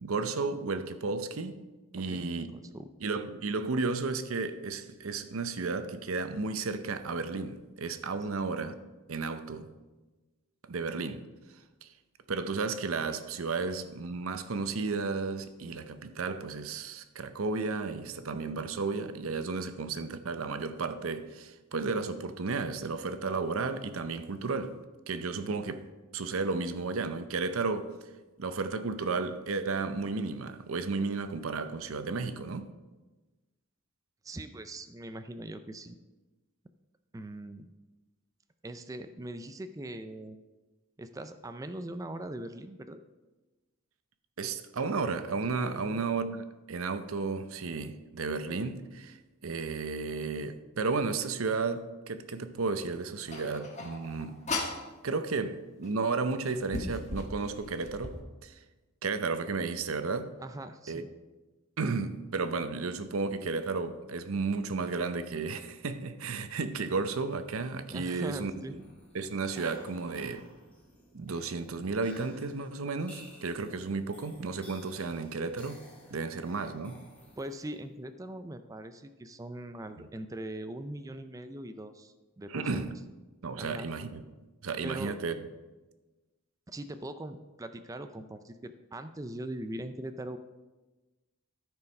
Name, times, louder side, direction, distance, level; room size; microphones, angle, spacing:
voice 1, 0.0-1.6 1.9-2.5 3.0-8.8 9.1-9.7 10.6-11.2 11.8-11.9 12.3-24.8 25.1-25.8 26.1-27.9 28.4-32.7 44.4-49.2 49.4-54.4 55.0-58.2 58.4-58.5 59.0-60.3 60.9-61.1 61.8-68.5 69.1-70.5 71.1-75.8 76.1-77.0 82.5-82.9 83.4-84.2 84.6-85.3, right 4 dB, 90° right, 0.7 m, -33 dB
voice 2, 2.1-2.9 34.2-36.0 37.1-37.7 38.6-40.4 41.0-43.0 45.7-46.0 60.4-61.1 67.9-68.8 77.4-82.9 83.5-83.9 84.8-85.2 86.7-90.4, right 1 dB, 15° right, 0.4 m, -41 dB
sound 1, 53.3-54.9 55.8-55.9 56.5-58.2, left 2 dB, 35° left, 1.3 m, -37 dB
sound 2, 67.9-77.8, left 1 dB, 10° left, 2.0 m, -55 dB
13.0 x 4.7 x 5.3 m
head